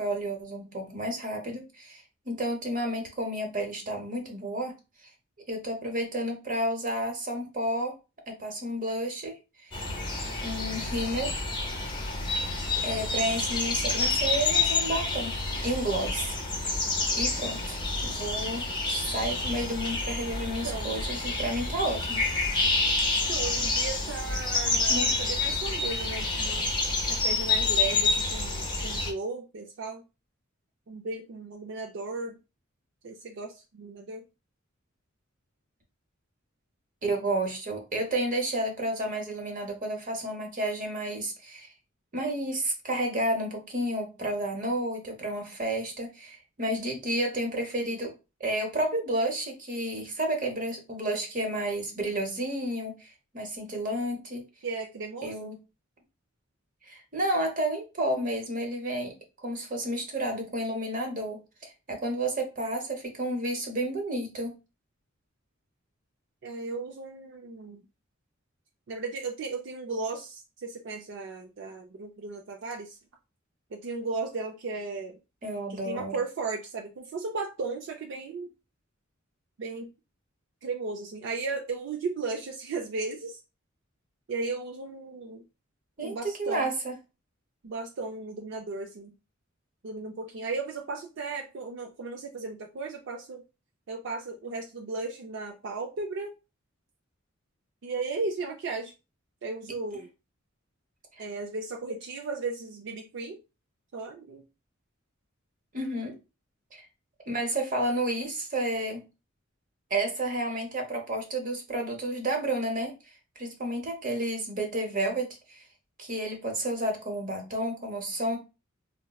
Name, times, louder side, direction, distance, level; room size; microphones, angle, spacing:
voice 1, 0.0-4.7 5.5-7.9 8.3-9.4 9.6-9.7 10.4-11.3 12.8-15.4 15.6-16.4 16.6-16.7 17.2-17.8 18.0-22.2 24.9-25.1 37.0-41.7 42.1-48.1 48.4-53.1 53.3-54.4 55.2-55.5 56.9-59.1 59.4-64.5 75.4-76.2 86.0-86.9 105.7-106.2 106.7-106.8 107.3-109.0 109.9-112.9 113.4-115.6 116.0-118.4, right 1 dB, 40° right, 0.9 m, -31 dB
Spring Birds Loop with Low-Cut (New Jersey), 9.7-29.1, left 3 dB, 25° left, 0.7 m, -28 dB
voice 2, 23.3-26.7 27.1-30.1 30.9-32.4 33.0-34.2 54.6-55.5 66.4-67.8 68.9-73.0 73.7-75.2 75.7-78.5 79.6-79.9 80.6-83.4 84.3-85.5 86.0-86.7 87.6-89.1 89.8-93.4 93.9-96.3 97.8-98.9 99.4-100.1 101.2-103.4 103.9-104.4, right 3 dB, 65° right, 0.4 m, -35 dB
3.9 x 2.1 x 2.3 m
head